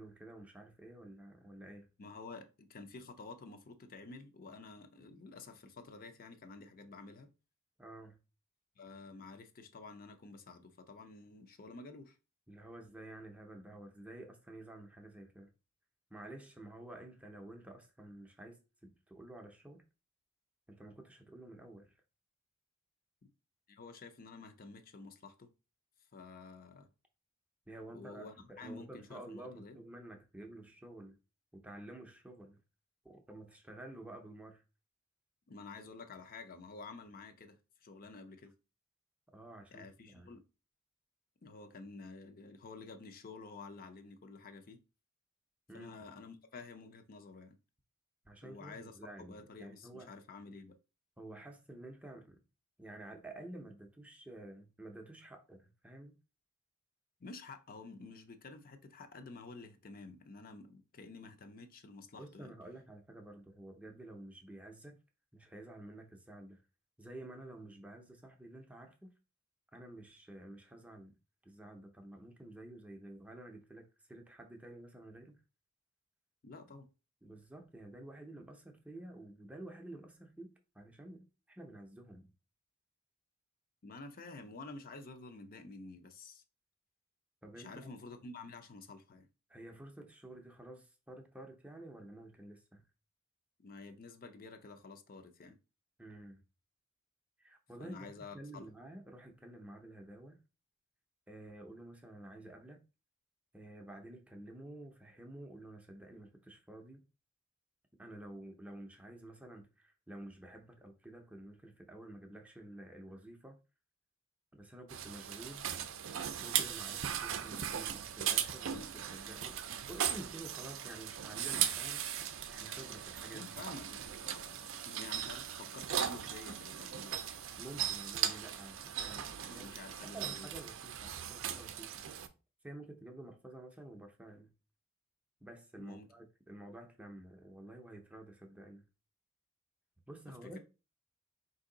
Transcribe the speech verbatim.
كده ومش عارف ايه ولا ولا ايه؟ ما هو كان في خطوات المفروض تتعمل، وانا للاسف في الفتره ديت يعني كان عندي حاجات بعملها. اه. فما عرفتش طبعا ان انا اكون بساعده، فطبعا الشغل ما جالوش. اللي هو ازاي يعني الهبل ده؟ هو ازاي اصلا يزعل من حاجة زي كده؟ معلش، ما هو انت لو انت اصلا مش عايز تقول له على الشغل، انت ما كنتش هتقول له من الاول. هو شايف ان انا ما اهتمتش لمصلحته. ف ليه؟ هو انت وانا معاه هو انت ممكن ان شويه شاء في الله النقطه بتطلب ديت. منك تجيب له الشغل وتعلمه الشغل؟ طب ما تشتغل له بقى بالمرة. ما انا عايز اقول لك على حاجه، ما هو عمل معايا كده في شغلانه قبل كده. اه، يعني عشان في يعني. شغل، هو كان هو اللي جابني الشغل، وهو اللي علمني كل حاجه فيه. مم. فانا انا متفاهم وجهه نظره يعني. عشان كده وعايز اصلحه باي يعني طريقه، يعني بس مش هو عارف اعمل ايه بقى. هو حس ان انت يعني على الاقل ما اديتوش ما اديتوش حقه، فاهم؟ مش حق، هو مش بيتكلم في حته حق قد ما هو الاهتمام، ان انا كاني ما اهتمتش لمصلحته بص، انا يعني. هقول لك على حاجه برضه. هو بجد لو مش بيعزك مش هيزعل منك الزعل ده. زي ما انا لو مش بعز صاحبي اللي انت عارفه، انا مش مش هزعل الزعل ده. طب ما ممكن زيه زي غيره. هل انا جبت لك سيره حد تاني مثلا غيره؟ لا طبعا. بالظبط. يعني ده الوحيد اللي مأثر فيا وده الوحيد اللي مأثر فيك علشان احنا بنعزهم. ما انا فاهم، وانا مش عايزه يفضل متضايق مني، بس طب مش انت، عارف المفروض اكون بعمل ايه عشان اصالحه يعني. هي فرصة الشغل دي خلاص طارت طارت يعني ولا ممكن لسه؟ ما هي بنسبه كبيره كده خلاص طارت يعني. امم والله فانا انت روح عايز اتكلم اصالحه. معاه، روح اتكلم معاه بالهداوة. آه قول له مثلا انا عايز اقابلك. آه بعدين اتكلمه وفهمه، قول له انا صدقني ما كنتش فاضي. انا لو لو مش عايز مثلا، لو مش بحبك او كده، كنت ممكن في الاول ما اجيبلكش ال- الوظيفة. بس انا كنت مشغول، عشان كده ما عرفتش يعني اتكلم في الاخر بس صدقني. قول له خلاص يعني مش هعلمك، فاهم؟ احنا خبرة في الحاجات دي. فاهمك، يعني مش عارف فكرت اعمل ازاي في الموضوع ده. ممكن والله، لا على فكرة، يعني مش عارف حتى اعمل لو حاجة ازاي. بسيطة، حتى لو حاجة بسيطة. بس هي ممكن تجيب له محفظة مثلا وبرفان. بس الموضوع ممكن. الموضوع اتلم والله، وهيتراضى صدقني. بص هو تفتكر؟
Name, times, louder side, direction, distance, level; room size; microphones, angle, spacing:
voice 1, 0.0-1.9 7.8-8.2 12.5-15.5 16.1-19.8 20.7-22.0 27.7-31.2 31.5-32.6 33.0-34.6 39.3-40.3 45.7-45.9 48.2-50.2 51.2-52.4 52.8-56.2 62.2-65.0 65.3-66.6 67.0-69.1 69.7-71.1 71.4-75.4 77.2-82.3 87.4-87.9 89.5-92.8 96.0-96.4 97.4-100.4 101.3-102.8 103.5-107.0 108.0-113.6 114.5-115.6 116.3-122.1 122.5-123.6 127.6-129.7 130.0-132.1 132.6-134.5 135.4-138.9 140.1-140.6, right 1 dB, 5° right, 0.5 m, -51 dB
voice 2, 2.0-7.3 8.8-12.2 23.7-25.5 26.1-26.9 27.9-29.8 35.5-38.5 39.7-40.4 41.4-44.8 45.7-47.6 48.4-49.0 49.3-50.8 57.2-62.5 76.4-76.9 83.8-86.4 87.5-89.3 93.6-95.6 97.8-98.7 123.3-127.2 129.5-130.5 135.8-136.1 140.4-140.6, left 3 dB, 45° left, 0.5 m, -50 dB
sound 1, 114.9-132.3, right 9 dB, 65° right, 0.5 m, -38 dB
4.4 x 2.7 x 3.8 m
head